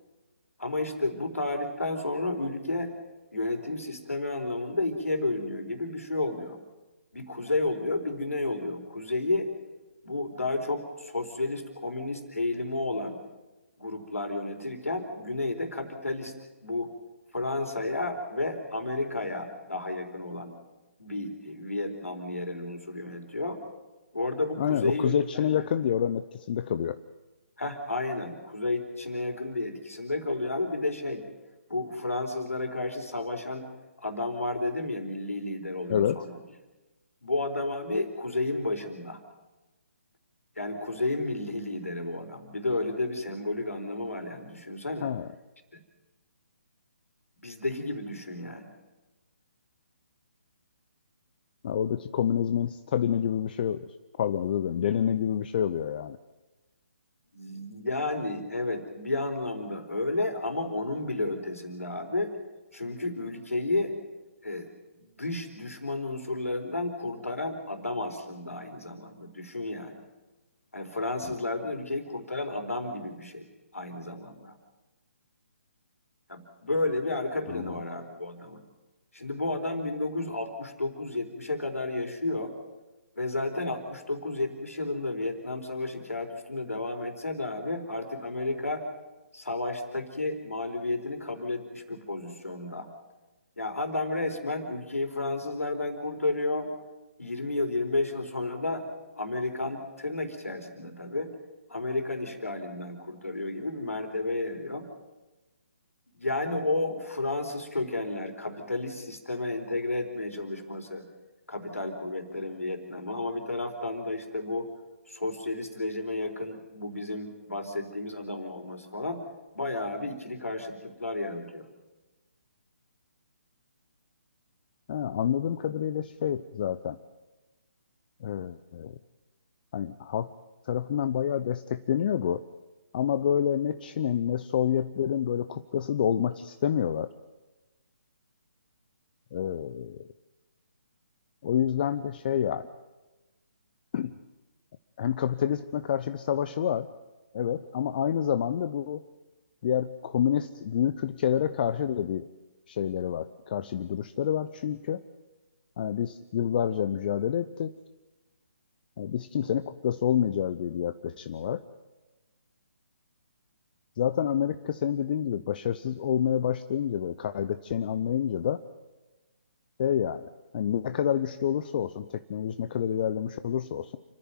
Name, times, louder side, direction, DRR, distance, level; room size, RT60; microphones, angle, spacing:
voice 1, 0.6-2.9 3.3-6.6 7.1-9.5 10.0-13.2 13.8-16.3 16.6-16.9 17.3-20.5 21.0-23.6 24.1-25.6 27.6-31.3 31.7-33.7 34.0-36.4 37.2-39.2 40.6-45.1 45.7-45.8 47.4-48.8 57.3-62.3 62.7-63.9 64.4-64.7 65.0-70.0 70.7-73.5 73.7-74.5 76.3-78.6 79.1-82.5 83.2-88.8 89.3-92.9 93.6-96.7 97.2-98.8 99.1-101.3 101.7-104.9 106.1-111.1 111.5-114.7 115.1-119.2 119.5-121.7, left 2 dB, 85° left, 5 dB, 4.3 m, -32 dB
voice 2, 24.6-27.0 35.9-36.2 45.0-45.3 51.6-53.9 54.2-56.2 71.3-71.4 77.5-77.7 124.9-127.0 128.2-129.0 129.7-130.3 130.6-132.4 132.9-137.1 139.3-140.0 141.4-142.7 143.9-144.1 145.0-146.9 147.3-149.0 149.6-152.3 152.7-155.0 155.8-157.7 159.0-161.6 164.0-168.6 169.8-170.2 170.5-174.0, left 9 dB, 40° left, 11 dB, 0.7 m, -28 dB
29.5 x 10.0 x 9.2 m, 1.1 s
figure-of-eight pair, 140°, 8 cm